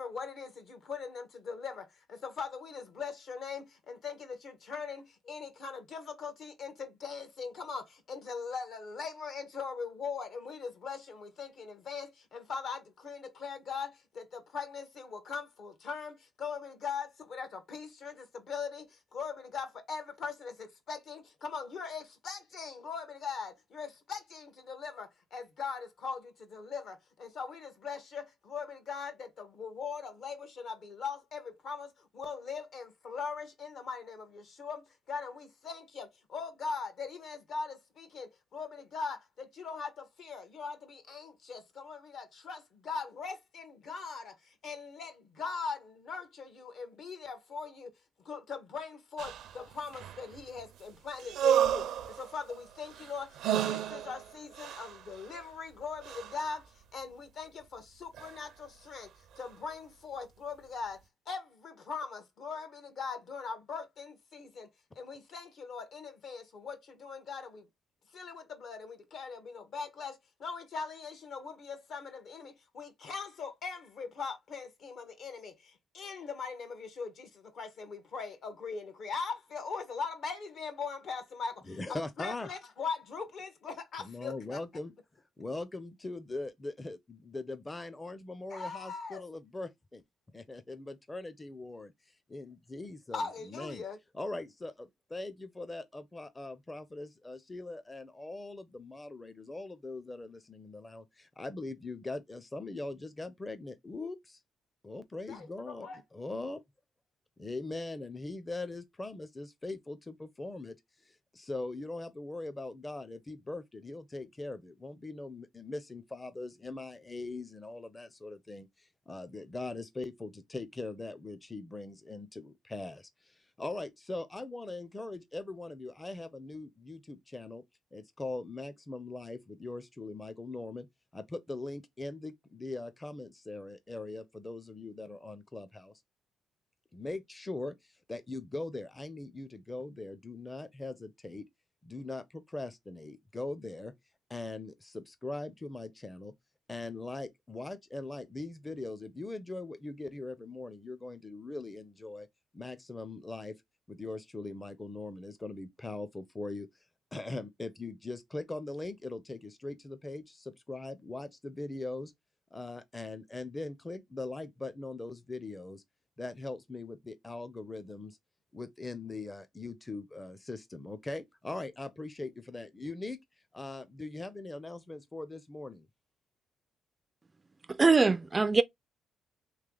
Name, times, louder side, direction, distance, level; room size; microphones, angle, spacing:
voice 1, 0.0-47.9 48.2-56.6 56.9-59.1 59.4-61.0 61.3-64.7 64.9-67.7 68.1-84.6 88.5-89.2 93.1-94.0 105.3-106.0, left 5 dB, 65° left, 1.2 m, -41 dB
sound 1, 49.2-50.6 51.2-55.4 56.0-56.5 58.1-58.5 59.4-59.5, right 10 dB, 80° right, 0.5 m, -32 dB
voice 2, 81.6-82.5 84.0-84.9 85.4-90.0 90.3-91.9 92.3-93.8 94.1-104.4 104.8-106.6 107.4-110.8 111.1-127.6 127.9-130.9 131.1-135.9 136.9-141.5 141.8-143.9 144.3-146.3 146.7-152.3 152.5-153.5 153.9-156.7 157.1-162.1 162.5-165.8 166.2-168.2 168.5-173.2 173.5-175.9, left 2 dB, 20° left, 0.6 m, -41 dB
voice 3, 177.7-178.6, right 4 dB, 25° right, 0.3 m, -23 dB
3.2 x 3.1 x 3.7 m
cardioid pair, 90°, 0 cm